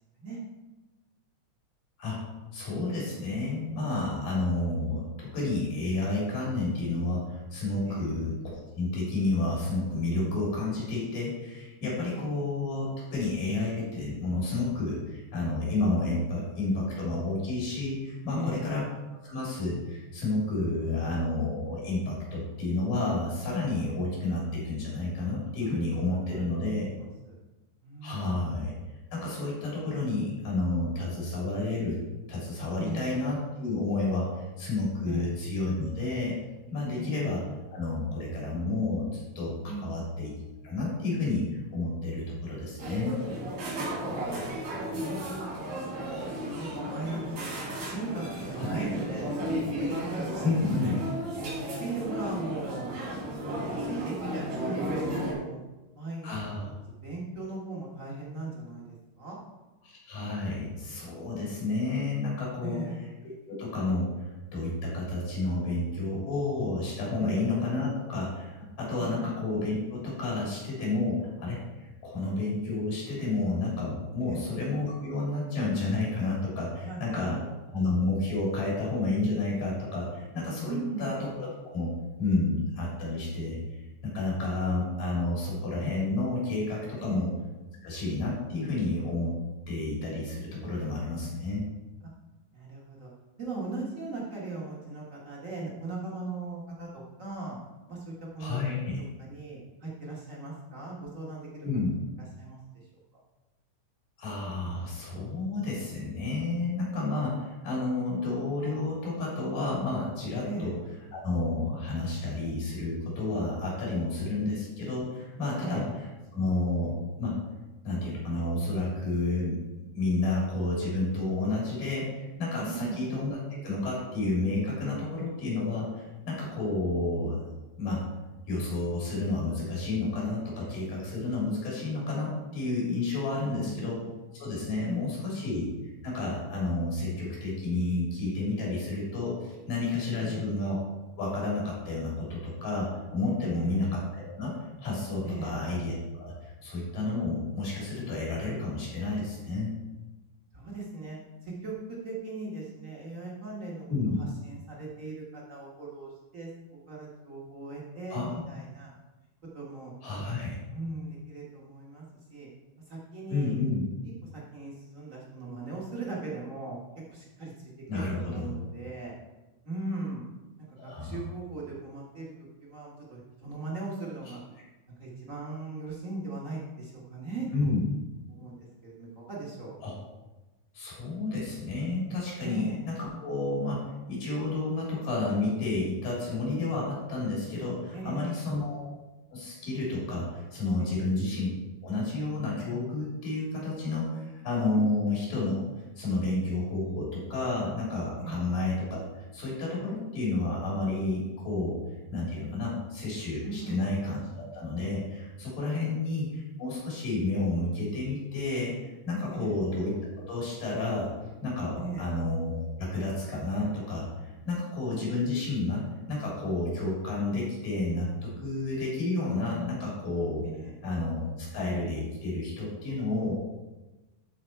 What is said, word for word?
ね。あ、そうですね。まあ、あの、特に エーアイ 関連っていうのは、すごうん。く個人的にはすごく魅力を感じていて、やっぱりこう、特に エーアイ ってものすごく、あの、今もエンパインパクトが大きいし、まあ、これからうんうん。ますますすごく、あの、インパクトっていうのは、さらに大きくなっていくんじゃないかなっていうふうに思ってるので、思います。うん。はい。なんかそういったところに、あの、携われる携わりたいなっていう思いはすごくはい。強いので、ま、できれば、あの、これからもずっとうん。関わっていけたらなっていうふうに思ってるところですね。うん。なんか、はい。最近だとあれですね、スピード感もついてきてない上に、毎日ああ。勉強の方も大変なんじゃないですか？はい、そうですね。なんかこう、ええ。勉強とかもどういった形の勉強をした方がいいのかなとか、あとはなんかこう勉強とかしてても、あれ、この勉強をしてても、なんかもうそれも不要になっちゃうんじゃないかなとか、なんかあの目標を変えた方がいいんじゃないかとか、なんかそういっうん。たところとかも、うん、あったりして、なかなかあのそこら辺の計画とかも難しいなっていうふうに思っていたりするところでもありますね。あ、なるほど。では同じようなキャリアをお持ちの方で、お仲間の方とか、ま、そういったコミュニティはい。とかに入ってらっしゃいますか？ご相談できるうん。方いらっしゃいますでしょうか？ああ、そうですね。なんか、まあ、あの、同僚とかとは、まあ、ちらっええ。と、あの、話したりすることはあったりもするんですけど、まあ、ただ、ええ。その、ま、なんていうのかな、おそらくみんな、こう、自分と同じで、なんかうん。先どうなっていくのかっていう明確なところっていうのは、なんかこう、ま、予想するのは難しいのかなとか、計画するのは難しいのかなっていう印象はあるんですけど、そうですね、もう少し、なんか、あの、積極的に聞いてみたりすると、何かしら自分がわからなかったようなこととか、思ってもみなかっええ。たような発想とかええ。アイディアとか、そういったのも、もしかすると得られるかもしれないですね。そうですね。積極的にですね、エーアイ 関連のことをうん。発信されている方をフォローして、そこから情報を得てみあ、たいなことも、はい。うん、できると思いますし、ま、先に、うんうん。一歩先に進んだ人の真似をするだけでも、結構しっかりついていけるなるほど。と思うので、うん、なんか学習ああ、方法で困っている時は、ちょっと人の真似をするのが、なんか一番よろしいんではないでしょうかね、とうん。思うんですけれども、いかがでしょう？あ、そうですね。確かに、ええ、なんかこう、まあ、一応動画とか見ていたつもりではあったんですけど、あまりええ、そのスキルとか、その自分自身同じような境遇っていう形の、あの、人のその勉強方法とか、なんか考ええ、えとか、そういったところっていうのはあまりこう、なんていうのかな、摂取してうん、ない感じだったので、そこら辺にもう少し目を向けてみて、なんかええ、こう、どういったことをしたら、なんかええ、あの、役立つかなとか、なんかこう自分自身が、なんかこう共感できて納得できるような、なんかこう、ええ。あの、スタイルで生きてる人っていうのを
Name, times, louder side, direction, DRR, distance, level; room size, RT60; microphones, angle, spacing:
voice 1, 2.5-8.3 8.8-18.9 19.2-26.9 28.0-28.7 29.1-32.0 32.3-36.4 36.7-37.4 37.7-40.3 40.6-43.2 48.5-48.9 50.4-50.9 56.2-56.7 59.8-62.8 63.5-77.4 77.7-81.3 81.7-81.9 82.2-87.3 87.8-89.4 89.7-91.7 98.4-99.0 101.6-101.9 104.2-110.7 111.1-115.9 116.3-117.4 117.8-119.6 119.9-123.3 123.6-127.4 127.8-128.0 128.5-134.0 134.4-135.7 136.0-140.8 141.2-146.3 146.6-149.7 153.9-154.2 158.1-158.4 160.0-160.6 163.3-163.9 167.9-168.5 170.8-171.2 177.5-177.8 179.8-179.9 180.7-183.8 184.1-188.8 189.3-191.5 191.8-195.6 196.0-201.8 202.1-204.2 204.5-206.3 206.6-210.0 210.3-211.1 211.4-212.5 212.8-220.5 220.8-223.4, left 2 dB, 90° left, -5 dB, 5.1 m, -30 dB
voice 2, 18.3-18.7 25.6-27.4 27.8-28.4 32.8-33.2 35.0-35.3 36.9-37.1 39.7-40.0 44.2-45.2 45.6-45.7 46.1-50.6 50.9-51.0 51.4-53.2 53.5-55.6 55.9-59.4 62.6-62.9 67.2-67.4 69.0-69.2 74.2-74.5 76.8-77.4 80.7-81.1 87.0-87.2 92.5-93.1 93.4-97.6 97.9-98.6 99.2-101.7 102.4-102.9 110.4-110.7 115.6-115.9 122.6-123.0 133.4-133.9 134.8-135.2 140.2-140.4 143.5-143.8 145.2-145.6 150.5-153.8 154.2-156.5 156.9-158.9 159.5-159.9 160.7-162.5 162.9-163.5 164.0-166.8 167.1-169.1 169.6-170.2 170.6-174.4 175.0-177.7 178.3-179.8 182.4-182.8 187.9-188.3 194.7-194.9 198.2-198.4 203.4-203.9 205.7-205.9 209.2-209.5 211.8-212.1 220.4-220.8, right 3 dB, 55° right, -4 dB, 0.8 m, -39 dB
sound 1, 42.8-55.3, right 1 dB, 75° right, 4.2 m, -34 dB
12.5 x 4.3 x 4.5 m, 1.1 s
omnidirectional pair, 3.8 m